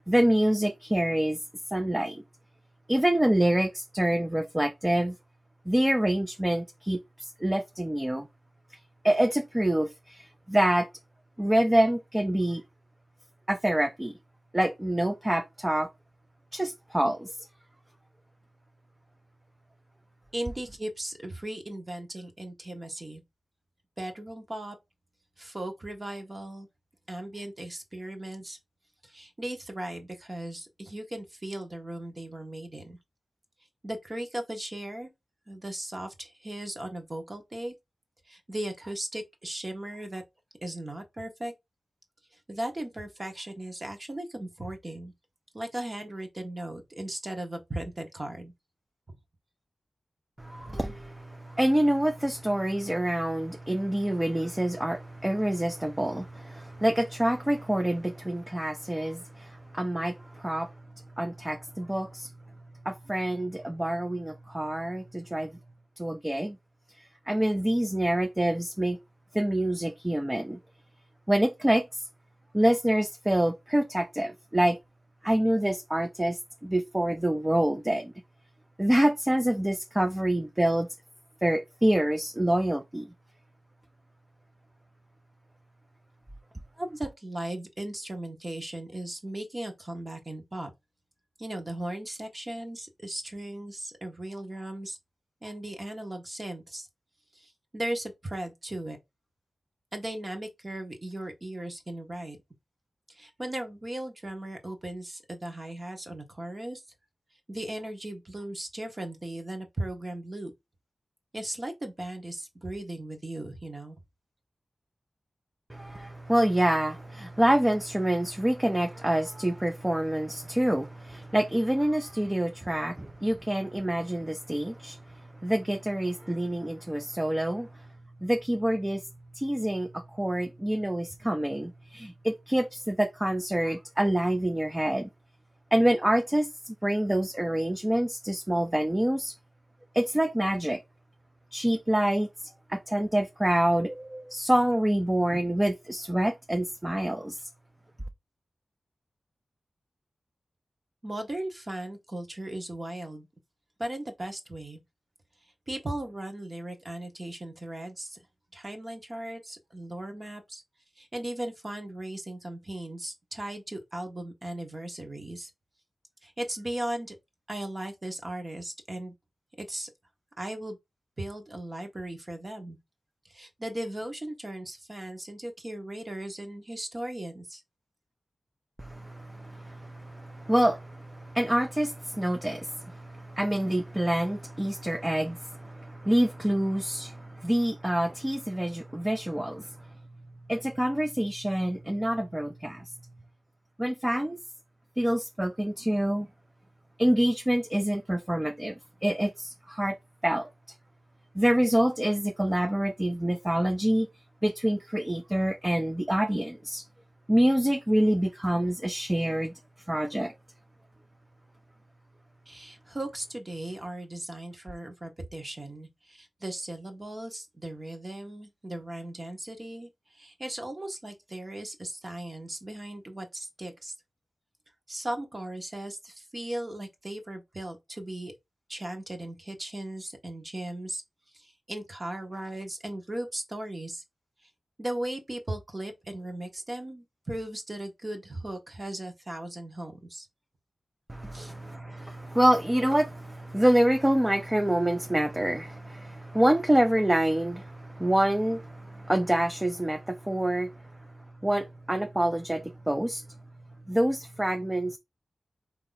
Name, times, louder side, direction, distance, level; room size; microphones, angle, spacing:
voice 1, 0.1-1.4 1.7-2.2 2.9-5.1 5.7-8.3 9.0-10.9 11.4-12.6 13.5-14.1 14.5-15.9 16.5-17.3 50.4-60.8 61.2-62.3 62.9-65.5 66.0-66.6 67.3-69.0 69.3-70.6 71.3-72.1 72.5-74.8 75.2-78.1 78.8-80.9 81.4-83.1 115.7-127.9 128.2-129.0 129.3-135.1 135.7-139.3 139.9-140.8 141.5-142.3 142.7-147.5 178.8-189.8 190.5-192.9 193.8-194.4 195.0-196.3 197.0-200.0 200.2-200.5 201.3-204.1 204.4-206.8 207.3-209.5 209.9-210.3 241.1-250.8 251.4-253.3 253.9-255.0, right 1 dB, 15° right, 0.5 m, -26 dB
voice 2, 20.3-23.2 24.0-24.8 25.4-26.7 27.1-28.6 29.0-33.0 33.8-35.1 35.5-37.7 38.3-40.2 40.6-41.5 42.5-45.1 45.5-48.5 86.8-90.7 91.4-95.0 95.4-96.9 97.3-99.0 99.9-102.4 103.1-106.8 107.5-110.5 111.3-114.0 151.0-153.3 153.8-154.8 155.7-158.2 158.5-160.6 161.0-165.5 166.2-167.1 167.5-169.1 169.6-169.9 170.4-170.8 171.2-172.8 173.3-177.6 212.5-223.9 224.9-228.3 228.7-231.0 231.3-234.0 234.8-240.3 241.3-241.5, right 1 dB, 30° right, 1.2 m, -37 dB
4.4 x 2.9 x 3.9 m
wide cardioid pair, 105°, 0 cm